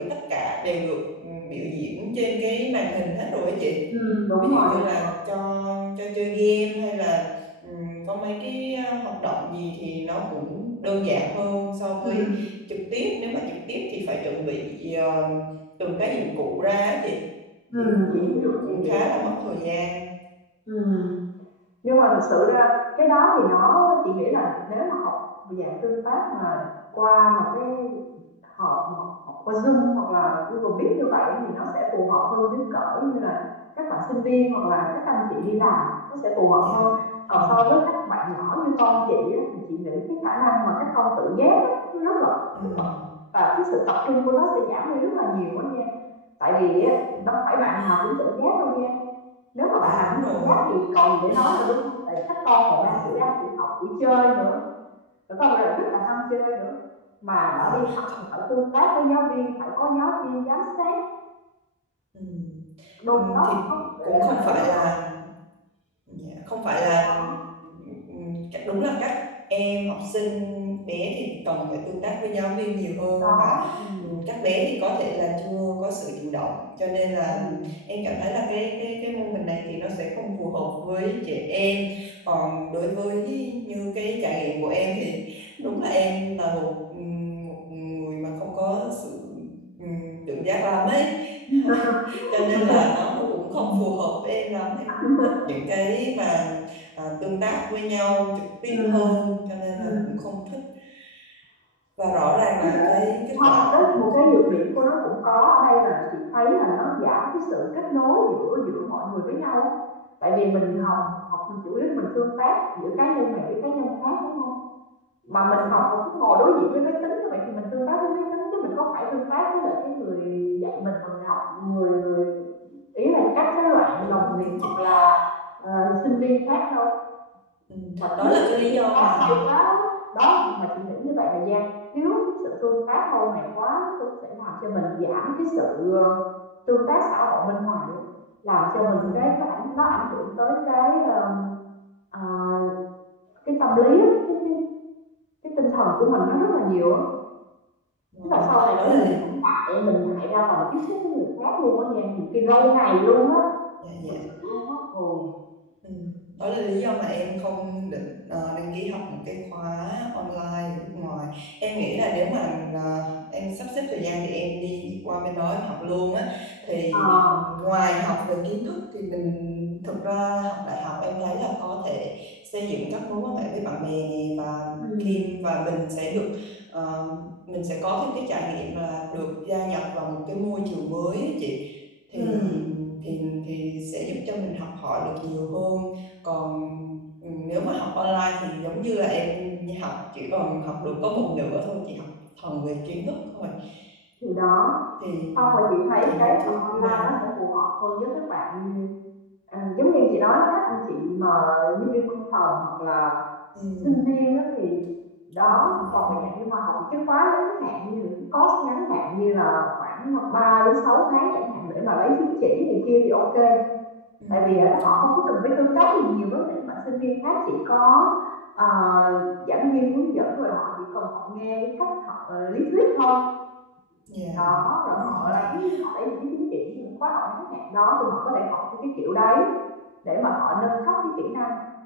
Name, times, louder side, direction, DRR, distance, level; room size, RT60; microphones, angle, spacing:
voice 1, 0.0-3.8 4.4-7.3 7.6-15.4 15.8-17.2 17.8-20.1 35.4-35.8 36.6-36.8 37.3-37.6 42.5-43.1 49.8-50.6 51.3-51.5 52.8-53.1 57.6-57.8 62.1-63.8 64.0-65.3 66.1-67.3 67.6-69.2 69.5-73.6 74.0-95.2 95.5-101.3 102.0-104.5 110.6-111.1 115.6-115.8 124.0-124.7 127.7-129.4 138.9-139.2 148.1-148.5 148.8-149.2 153.8-154.2 155.8-181.8 182.1-192.0 192.4-193.8 195.0-195.6 196.1-197.3 203.5-204.1 205.4-206.2 214.2-215.1 224.1-224.5 224.9-225.5, right 1 dB, 30° right, -5 dB, 5.5 m, -27 dB
voice 2, 3.9-5.1 12.0-12.3 17.7-19.0 20.7-21.1 21.8-22.7 23.0-25.1 25.4-26.6 26.9-28.0 28.6-29.0 29.5-33.4 33.8-36.9 37.3-42.5 42.7-42.8 43.3-45.9 46.4-47.0 47.2-49.0 49.5-54.6 55.4-56.7 57.2-61.0 63.0-63.5 64.0-64.6 67.0-67.3 73.2-74.2 77.3-77.6 91.5-92.8 93.2-93.9 94.9-95.4 98.7-99.2 99.8-100.1 102.6-103.1 103.4-109.7 110.2-111.0 111.3-114.5 115.3-122.5 122.9-125.2 125.6-126.9 128.0-129.9 130.1-131.6 131.9-136.2 136.7-138.0 138.4-141.5 142.1-142.7 143.5-144.6 145.6-147.0 148.2-153.5 154.4-155.3 166.9-167.5 174.8-175.3 182.1-182.6 194.2-194.8 195.4-198.9 199.5-203.2 203.8-204.8 205.3-213.6 214.3-218.1 218.6-223.2 224.4-229.5 230.0-231.6, left 1 dB, 35° left, -3 dB, 4.3 m, -21 dB
24.5 x 9.3 x 4.1 m, 0.97 s
head